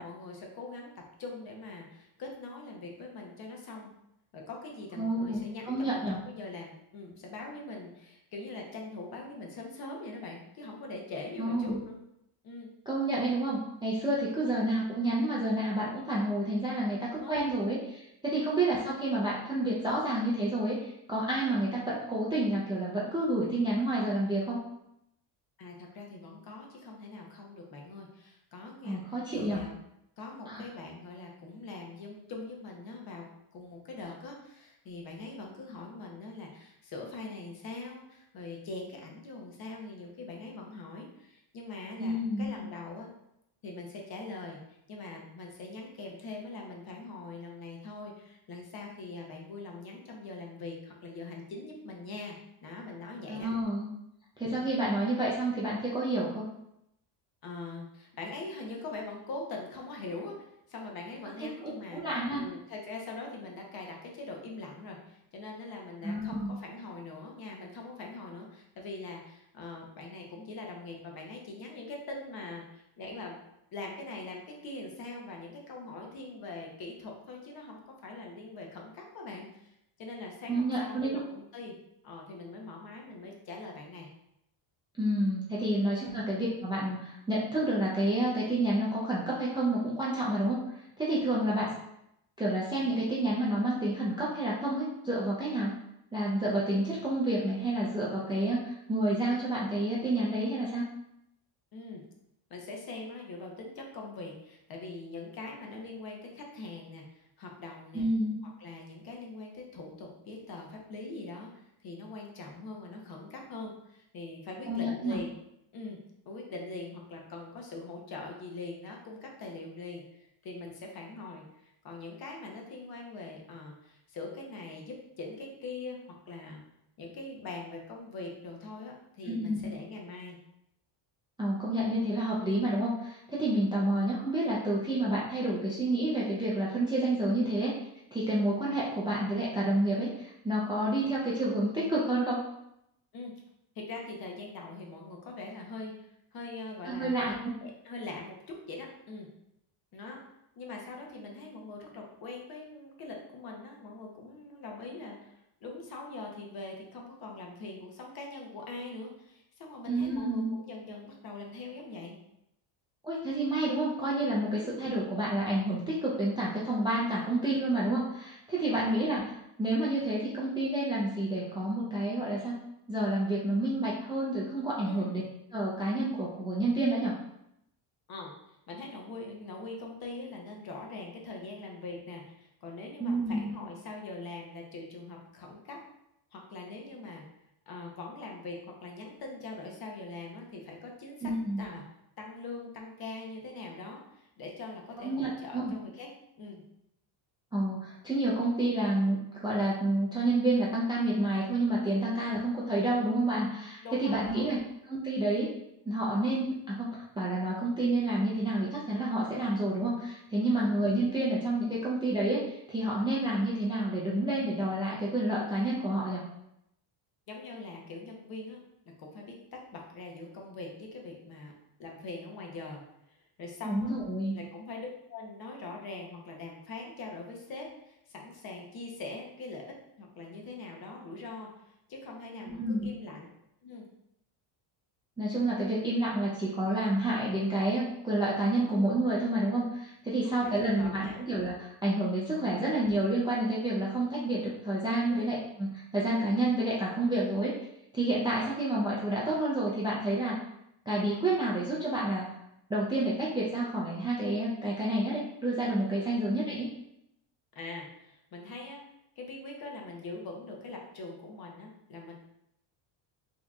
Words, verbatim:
mọi người sẽ cố gắng tập trung để mà kết nối làm việc với mình cho nó xong. Rồi có cái gì thì mọi người Ồ, sẽ nhắn công cho nhận mình nhỉ? trong cái giờ làm, ừm, sẽ báo với mình, kiểu như là, tranh thủ báo với mình sớm sớm vậy đó bạn, chứ hổng có để trễ như hồi trước Ồ. nữa. Ừm. Công nhận đấy, đúng không? Ngày xưa thì cứ giờ nào cũng nhắn mà giờ nào bạn cũng phản hồi, thành ra là người ta cứ Đó. quen rồi ấy. Thế thì không biết là sau khi mà bạn phân biệt rõ ràng như thế rồi ấy, có ai mà người ta vẫn cố tình là, kiểu là, vẫn cứ gửi tin nhắn ngoài giờ làm việc không? À, thật ra thì vẫn có chứ không thể nào không được bạn ơi. Có Ờ, nha, khó chịu nhỉ? thì, à, có một cái bạn, gọi là, cũng làm dung chung với mình á, vào cùng một cái đợt á, thì bạn ấy vẫn cứ hỏi mình á là sửa file này làm sao, rồi chèn cái ảnh vô làm sao, thì nhiều khi bạn ấy vẫn hỏi. Nhưng mà á là cái Ừm. lần đầu á, thì mình sẽ trả lời, nhưng mà mình sẽ nhắn kèm thêm á là mình phản hồi lần này thôi, lần sau thì, à, bạn vui lòng nhắn trong giờ làm việc hoặc là giờ hành chính giúp mình nha. Đó, mình nói Ờ. vậy đó. Thế sau Ừm. khi bạn nói như vậy xong thì bạn kia có hiểu không? Ờ, bạn ấy hình như có vẻ vẫn cố tình không có hiểu á, xong rồi bạn ấy Ơ, vẫn thế nhắn cũng nhưng cũng mà, lạ ha. ừm, thật ra sau đó thì mình đã cài đặt cái chế độ im lặng rồi, cho nên á là mình đã không có À. phản hồi nữa nha, mình không có phản hồi nữa. Tại vì là, ờ, bạn này cũng chỉ là đồng nghiệp và bạn ấy chỉ nhắn những cái tin mà dạng là làm cái này, làm cái kia làm sao và những cái câu hỏi thiên về kỹ thuật thôi chứ nó hông có phải là liên về khẩn cấp á bạn. Cho nên là sáng Công hôm nhận sau luôn khi vào ấy. công ty, ờ, thì mình mới mở máy mình mới trả lời bạn này. Ừm, thế thì nói chung là cái việc mà bạn nhận thức được là cái, a, cái tin nhắn nó có khẩn cấp hay không nó cũng quan trọng mà, đúng không? Thế thì thường là bạn s kiểu là, xem những cái tin nhắn mà nó mang tính khẩn cấp hay là không ấy, dựa vào cách nào? Là dựa vào tính chất công việc này, hay là dựa vào cái, a, người giao cho bạn cái tin nhắn đấy hay là sao? Ừm, mình sẽ xem á dựa vào tính chất công việc, tại vì những cái mà nó liên quan tới khách hàng nè, hợp đồng nè, Ừm. hoặc là những cái liên quan tới thủ tục, giấy tờ, pháp lý gì đó thì nó quan trọng hơn và nó khẩn cấp hơn, thì phải quyết Công nhận định nha. liền. Ừm, phải quyết định liền hoặc là cần có sự hỗ trợ gì liền đó, cung cấp tài liệu liền thì mình sẽ phản hồi. Còn những cái mà nó thiên quan về, ờ, sửa cái này, giúp chỉnh cái kia hoặc là những cái bàn về công việc đồ thôi á, thì mình sẽ Ừm. để ngày mai. Ờ, công nhận như thế là hợp lý mà, đúng không? Thế thì mình tò mò nhá, không biết là từ khi mà bạn thay đổi cái suy nghĩ về cái việc là phân chia ranh giới như thế ấy, thì cái mối quan hệ của bạn với lại cả đồng nghiệp ấy, nó có đi theo cái chiều hướng tích cực hơn không? Ừm, thiệt ra thì thời gian đầu thì mọi người có vẻ là hơi hơi, ơ, gọi Hơi hơi là, lạ, hơi đúng không? hơi lạ một chút vậy đó, ừm, đó. Nhưng mà sau đó thì mình thấy mọi người rất là quen với cái lịch của mình á, mọi người cũng đồng ý là đúng sáu giờ thì về thì không có còn làm phiền cuộc sống cá nhân của ai nữa. Xong rồi mình thấy mọi người Ừm. cũng dần dần bắt đầu làm theo giống vậy. Ôi, thế thì may, đúng không? Coi như là một cái sự thay đổi của bạn là ảnh hưởng tích cực đến cả cái phòng ban, cả công ty luôn mà, đúng không? Thế thì bạn nghĩ Ừm. là nếu mà như thế thì công ty nên làm gì để có một cái, gọi là sao, giờ làm việc nó minh bạch hơn, rồi không có ảnh hưởng Ừm. đến giờ cá nhân của của nhân viên nữa nhỉ? Ờ, mình thấy nội quy nội quy công ty á là nên rõ ràng cái thời gian làm việc nè, còn nếu như mà phản Ừm. hồi sau giờ làm là trừ trường hợp khẩn cấp, hoặc là nếu như mà, ờ, vẫn làm việc hoặc là nhắn tin trao đổi sau giờ làm á, thì phải có chính sách, Ừm. à, tăng lương, tăng ca như thế nào đó để cho là có thể Công hỗ nhận, đúng trợ không? cho người khác. Ừm. Ờ, chứ nhiều công ty là, gọi là, ừm, cho nhân viên là tăng ca miệt mài thôi nhưng mà tiền tăng ca là không có thấy đâu, đúng không bạn? Thế Đúng thì rồi bạn nghĩ đó. là công ty đấy họ nên à, không, bảo là nói công ty nên làm như thế nào thì chắc chắn là họ sẽ làm rồi, đúng không? Thế nhưng mà Ờ. người nhân viên ở trong những cái công ty đấy ấy, thì họ nên làm như thế nào để đứng lên để đòi lại cái quyền lợi cá nhân của họ nhỉ? Giống như là, kiểu, nhân viên á, là cũng phải biết tách bạch ra giữa công việc với cái việc mà làm phiền ở ngoài giờ. Rồi xong Đúng á, rồi. là cũng phải đứng lên nói rõ ràng hoặc là đàm phán trao đổi với sếp, sẵn sàng chia sẻ cái lợi ích hoặc là như thế nào đó, rủi ro, chứ không thể nào mà cứ Ừm. im lặng. Ừm. Nói chung là cái việc im lặng là chỉ có làm hại đến cái, a, quyền lợi cá nhân của mỗi người thôi mà, đúng không? Thế thì sau Rồi, cái phù lần mà hợp bạn nha. cũng, kiểu là, ảnh hưởng đến sức khỏe rất là nhiều liên quan đến cái việc là không tách biệt được thời gian với lại ừm, thời gian cá nhân với lại cả công việc rồi ấy, thì hiện tại sau khi mà mọi thứ đã tốt hơn rồi thì bạn thấy là cái bí quyết nào để giúp cho bạn là đầu tiên để tách biệt ra khỏi hai cái, a, cái cái này nhất ấy, đưa ra được một cái ranh giới nhất định ấy? À, mình thấy á, cái bí quyết á là mình giữ vững được cái lập trường của mình á, là mình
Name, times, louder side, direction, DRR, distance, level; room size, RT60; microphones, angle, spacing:
voice 1, 0.0-3.9 4.3-12.0 12.4-12.7 17.2-17.5 18.7-18.9 25.6-29.7 30.2-43.1 43.6-53.5 54.4-54.7 57.4-73.4 73.7-81.7 82.0-84.1 86.0-86.2 91.4-91.7 96.6-96.9 101.7-102.0 102.5-108.1 108.6-115.3 115.7-116.0 116.2-120.0 120.4-126.6 127.0-130.4 143.1-143.3 143.8-145.9 146.3-149.3 149.9-150.2 150.6-162.2 164.5-164.8 168.7-169.1 174.8-175.1 178.1-185.8 186.3-187.2 187.7-191.3 191.6-191.8 192.2-196.1 196.4-196.6 203.8-204.6 210.5-210.7 217.3-218.6 219.0-221.5 221.8-222.8 223.1-223.9 224.3-229.7 230.0-233.3 233.6-233.9 240.4-241.2 242.3-242.5 245.1-245.3 256.1-256.3 257.5-258.8 259.2-262.2, left 3 dB, 45° left, 0 dB, 0.8 m, -43 dB
voice 2, 5.0-6.2 11.4-11.8 12.9-24.6 28.8-29.7 30.5-30.6 42.0-42.6 53.3-53.9 54.4-56.4 61.6-62.5 66.0-66.6 80.5-81.2 85.0-90.6 91.0-91.7 92.4-95.7 96.1-100.8 107.9-108.4 114.7-115.2 129.3-129.6 131.4-137.7 138.1-142.4 146.9-147.5 159.9-160.5 163.0-169.3 169.6-172.5 172.9-175.2 175.5-177.1 183.0-183.5 191.2-191.6 195.0-195.7 197.5-204.6 204.9-205.5 205.9-216.2 223.6-224.4 232.6-232.9 235.2-247.5 247.9-250.4 250.9-252.2 252.7-256.7, right 1 dB, 10° right, -6 dB, 0.3 m, -29 dB
4.5 x 2.9 x 2.3 m, 0.80 s
cardioid pair, 140°, 50 cm